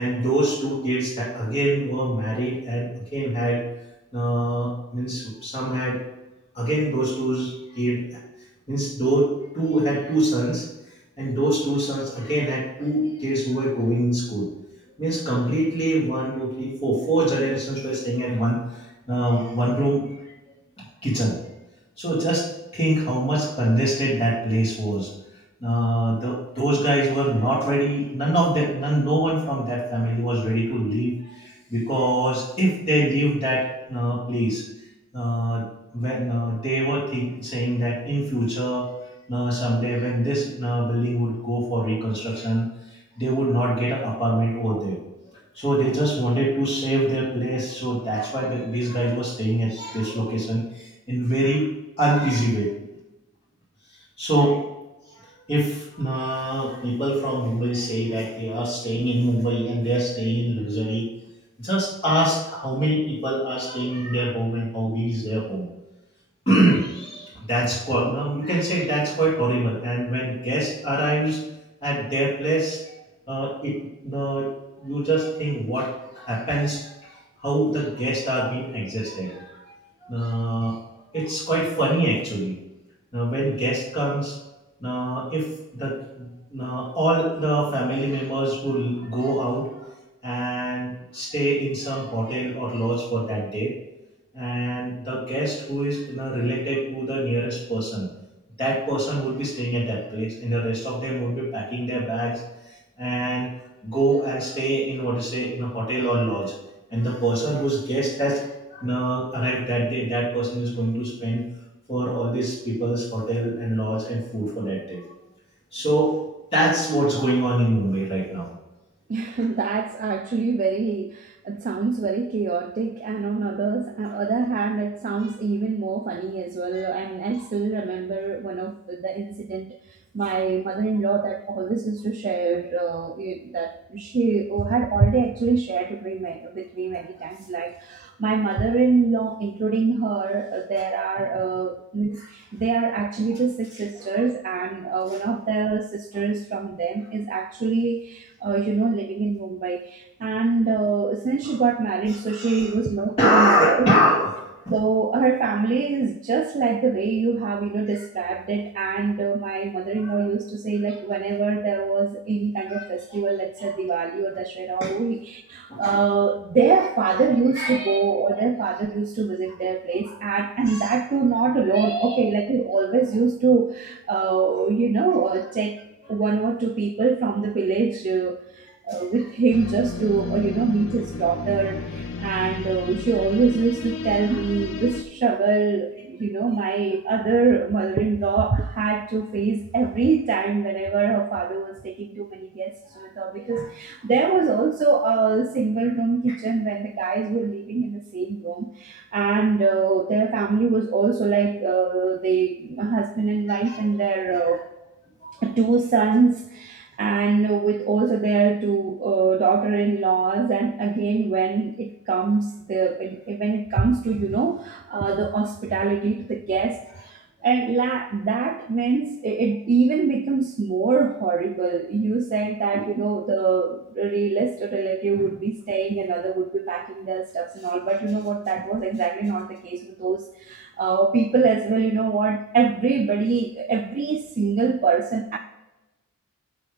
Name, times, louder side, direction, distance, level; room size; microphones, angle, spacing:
voice 1, 0.0-3.6 4.1-6.0 6.5-8.2 8.7-10.7 11.2-14.5 15.0-20.1 20.8-21.4 22.0-25.1 25.6-34.6 35.1-35.6 35.9-38.9 39.3-42.7 43.2-45.0 45.5-51.7 52.0-52.7 54.2-54.6 55.2-61.1 61.6-65.6 66.5-71.4 71.8-72.9 73.3-73.8 74.0-74.5 74.8-79.8 80.0-80.8 81.1-82.5 83.1-84.4 84.8-89.9 90.2-93.7 94.3-98.1 98.6-102.4 102.7-103.5 103.8-106.5 106.9-111.4 111.9-115.0 115.7-116.2 116.5-118.5 119.4-119.7 125.2-125.3 126.7-126.8 127.3-127.5 142.2-142.3 144.0-144.2 151.4-151.5 152.2-152.7 153.2-154.3 154.6-154.7 157.9-158.0 159.9-160.2 160.9-161.0 162.7-162.8 163.1-163.2 163.6-163.7 164.8-164.9 165.7-166.0 167.5-168.0 168.3-168.4 170.0-170.1 170.6-170.9 171.7-172.2 174.5-174.6 178.9-179.0 192.9-193.0 193.3-193.6 196.3-196.4 203.5-203.9 204.3-204.4 205.2-205.3 222.7-222.8 225.2-225.3, right 1 dB, 25° left, 2.5 m, -24 dB
voice 2, 119.1-129.8 130.1-153.9 154.7-175.8 176.1-204.6 205.4-235.4, right 5 dB, 40° right, 0.3 m, -23 dB
sound 1, 179.5-185.0, left 4 dB, 70° left, 0.6 m, -31 dB
7.6 x 5.1 x 5.0 m
head